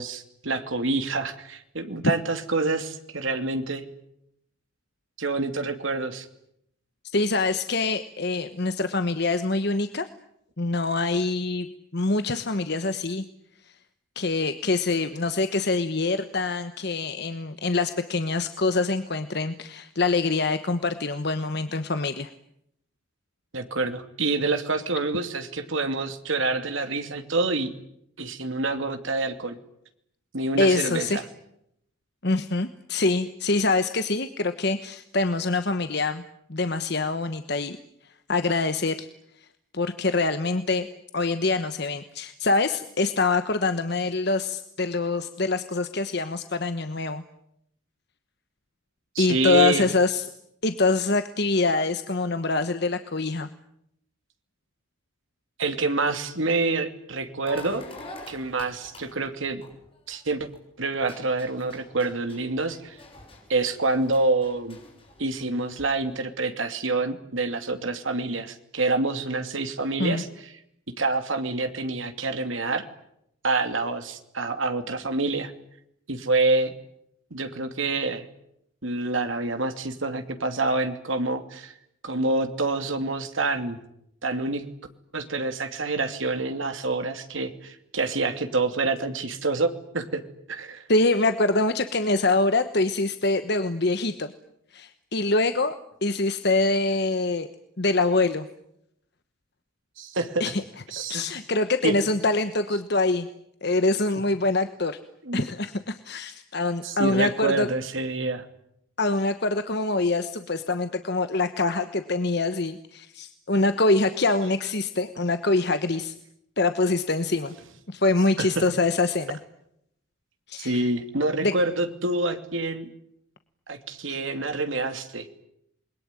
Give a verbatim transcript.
la cobija, eh, tantas cosas que realmente, qué bonitos recuerdos. Sí, sabes que eh, nuestra familia es muy única. No hay muchas familias así que, que se, no sé, que se diviertan, que en, en las pequeñas cosas encuentren la alegría de compartir un buen momento en familia. De acuerdo. Y de las cosas que más me gusta es que podemos llorar de la risa y todo y, y sin una gota de alcohol, ni una Eso sí. cerveza. Ujú, sí, sí, sabes que sí, creo que tenemos una familia demasiado bonita y agradecer porque realmente hoy en día no se ven. ¿Sabes? Estaba acordándome de los, de los, de las cosas que hacíamos para Año Nuevo y todas Sí, esas, y todas esas actividades, como nombrabas el de la cobija. el que más me recuerdo, que más yo creo que siempre me va a traer unos recuerdos lindos, es cuando hicimos la interpretación de las otras familias, que éramos unas seis familias Mm, y cada familia tenía que arremedar a, la, os- a, a otra familia. Y fue, yo creo que la Navidad más chistosa que he pasado en cómo, cómo todos somos tan, tan únicos, pero esa exageración en las obras que, que hacía que todo fuera tan chistoso. sí, me acuerdo mucho que en esa obra tú hiciste de un viejito y luego hiciste de, del abuelo. Creo que tienes un Sí, talento oculto ahí. Eres un muy buen actor. Aún, sí aún me acuerdo, recuerdo ese día. aún me acuerdo cómo movías supuestamente como la caja que tenías y una cobija que aún existe, una cobija gris, te la pusiste encima. Fue muy chistosa esa escena. Sí, no De, recuerdo tú a quién, a quién arremedaste.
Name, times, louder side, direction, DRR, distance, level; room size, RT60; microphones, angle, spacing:
voice 1, 0.0-3.9 5.2-6.3 23.5-27.7 28.2-29.6 30.3-31.2 49.1-49.9 55.6-57.8 58.3-59.6 60.1-60.5 60.8-63.0 63.5-64.8 65.2-70.3 71.0-72.9 73.4-75.5 76.1-76.7 77.3-78.3 78.8-81.7 82.0-83.8 84.2-84.6 85.1-90.2 90.5-90.8 100.0-100.4 100.9-101.2 101.8-101.9 105.3-105.5 106.8-108.5 118.4-118.6 120.6-122.9 123.7-125.3, right 3 dB, 70° right, 8 dB, 2.7 m, -27 dB
voice 2, 7.1-10.1 10.6-13.2 14.1-22.3 30.6-31.2 32.2-36.2 36.5-37.8 38.3-39.1 39.7-40.9 41.1-47.2 49.2-50.2 50.6-53.5 70.0-70.2 90.9-94.3 94.7-95.7 96.0-97.5 97.8-98.4 100.4-100.6 101.1-103.3 103.6-105.0 105.3-107.7 109.0-116.1 116.6-117.5 117.9-119.4 120.5-120.9 121.4-121.5 124.1-124.2, left 3 dB, 55° left, 9 dB, 1.2 m, -25 dB
sound 1, 57.4-60.6 61.0-66.0, left 2 dB, 25° left, 7.0 m, -46 dB
28.0 x 21.5 x 9.7 m, 0.78 s
head